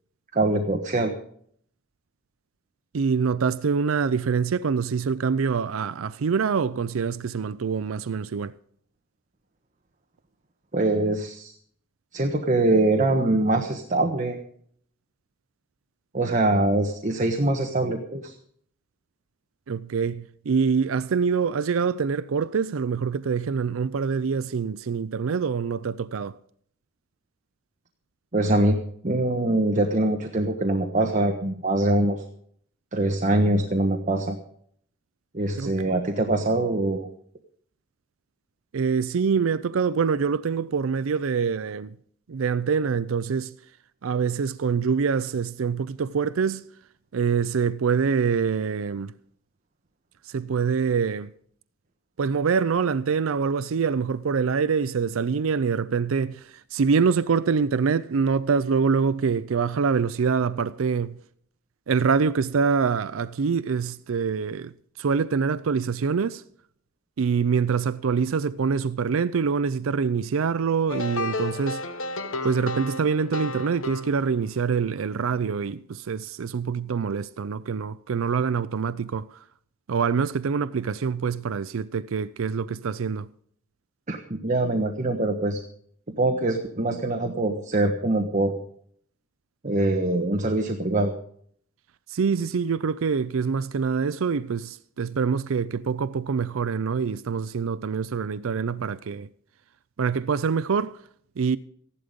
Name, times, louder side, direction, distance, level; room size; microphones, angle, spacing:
voice 1, 0.3-1.1 10.7-11.5 12.1-14.4 16.1-18.3 28.3-28.8 29.0-32.2 32.9-34.4 35.3-37.1 84.1-85.6 86.2-88.5 89.6-91.1, right 2 dB, 40° right, 1.3 m, -23 dB
voice 2, 2.9-8.5 19.7-26.4 35.6-35.7 38.7-42.0 42.3-43.5 44.0-46.7 47.1-49.1 50.2-51.3 52.2-61.2 61.9-66.4 67.2-71.9 72.4-79.4 79.9-83.3 92.1-99.3 100.0-101.0 101.4-101.6, right 5 dB, 85° right, 0.5 m, -25 dB
sound 1, 70.9-74.7, left 2 dB, 80° left, 1.1 m, -32 dB
15.0 x 11.5 x 5.2 m
head